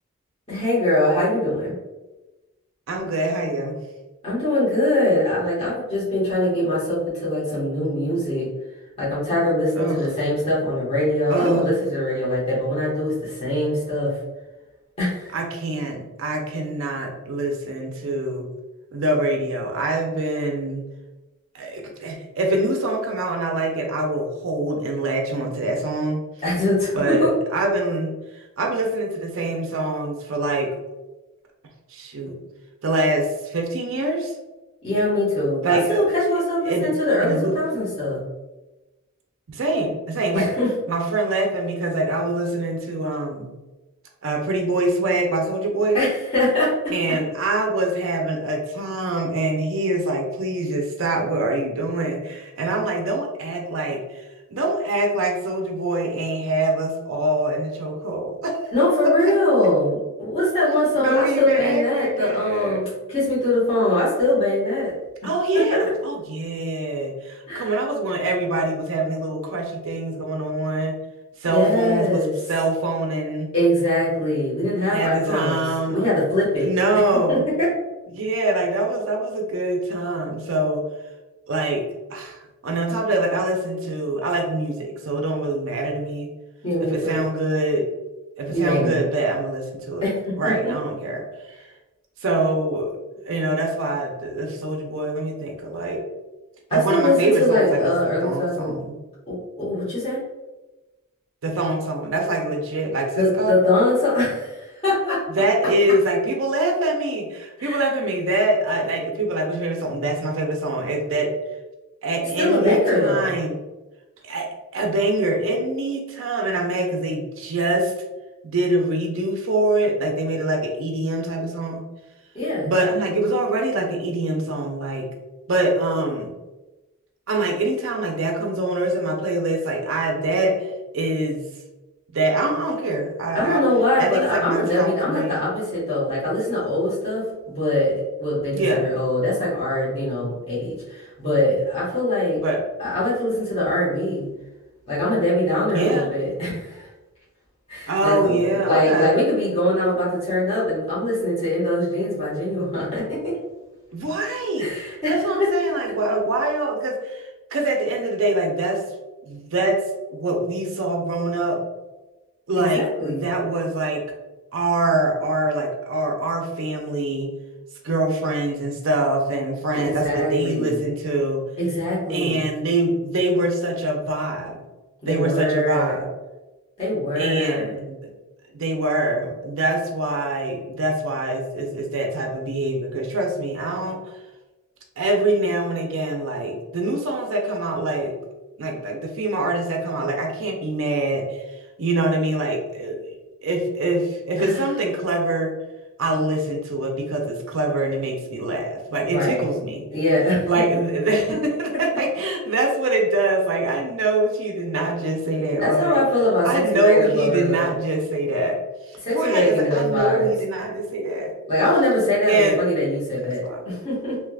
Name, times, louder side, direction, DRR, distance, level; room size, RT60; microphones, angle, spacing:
voice 1, 0.5-1.7 4.2-8.5 9.0-14.2 15.0-15.3 26.4-27.3 34.8-38.2 40.3-40.7 45.9-46.9 58.7-62.8 63.1-64.9 65.5-65.8 67.5-67.7 71.4-72.3 73.5-76.7 77.3-77.7 86.6-87.2 88.5-89.0 90.0-90.7 96.7-98.7 99.3-100.2 103.1-105.2 107.6-107.9 112.4-113.3 122.3-122.7 133.3-142.4 142.8-144.3 144.9-146.9 147.7-148.4 148.6-153.4 154.6-155.2 162.6-163.2 169.8-170.8 171.6-172.4 175.0-176.0 176.8-177.8 194.4-194.6 199.1-199.5 199.9-200.5 205.6-207.7 209.0-210.3 211.5-214.2, left 1 dB, 25° left, -9 dB, 1.2 m, -22 dB
voice 2, 2.9-3.8 9.7-10.0 11.3-11.7 15.3-18.5 18.9-20.8 21.5-26.2 26.9-30.7 31.9-32.4 32.8-34.3 35.6-36.1 36.7-36.9 37.2-37.6 39.5-40.4 40.9-43.5 44.2-46.0 46.9-54.2 54.5-58.6 59.2-59.3 61.0-62.8 65.2-71.0 71.4-72.2 72.5-73.5 74.9-76.1 76.6-77.5 78.1-80.8 81.5-86.3 86.8-87.9 88.4-90.1 90.4-91.2 92.2-92.9 93.3-96.0 96.7-97.9 98.2-99.0 101.4-103.6 105.3-111.3 112.0-113.6 114.2-117.9 118.4-121.8 122.6-125.1 125.5-126.3 127.3-130.5 130.9-131.5 132.1-133.6 134.0-135.5 138.5-138.9 142.4-142.6 145.7-146.1 147.9-149.2 153.9-158.8 159.2-159.8 160.1-161.6 162.5-164.0 164.5-167.3 167.8-171.4 172.1-174.6 175.1-176.1 177.2-178.1 178.5-184.2 185.0-188.1 188.6-191.4 191.8-193.2 193.4-195.5 196.0-199.8 200.5-206.0 206.4-208.6 208.9-211.3 212.3-212.6 213.2-213.6, right 2 dB, 60° right, 1 dB, 0.5 m, -24 dB
3.3 x 2.8 x 2.3 m, 1.1 s
head